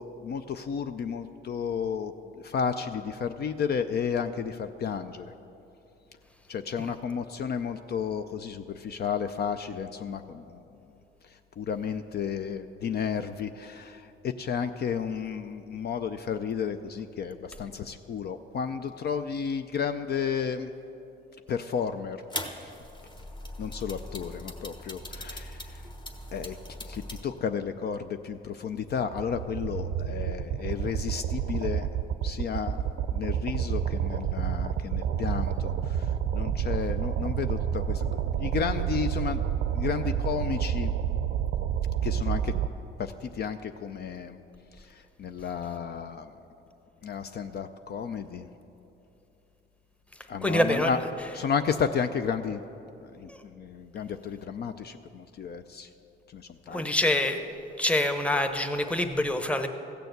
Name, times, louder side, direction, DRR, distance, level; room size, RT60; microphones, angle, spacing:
voice 1, 0.0-5.3 6.5-10.6 11.6-20.7 21.5-22.2 22.6-22.7 23.6-25.8 26.3-26.6 26.9-31.9 32.2-32.8 33.1-39.4 39.7-40.9 42.0-42.5 43.0-44.4 44.8-46.3 47.0-48.5 50.3-51.0 51.3-52.6 53.0-55.9 56.3-56.8, left 6 dB, 55° left, 9 dB, 0.5 m, -32 dB
sound 1, 22.3-27.2, left 1 dB, 25° left, 1.2 m, -40 dB
sound 2, 28.9-42.7, right 9 dB, 80° right, 0.6 m, -29 dB
voice 2, 50.4-50.9 53.3-53.4 56.7-57.5 57.8-59.7, left 1 dB, 5° left, 7 dB, 0.9 m, -26 dB
15.0 x 6.9 x 7.9 m, 2.9 s
cardioid pair, 90°, 20 cm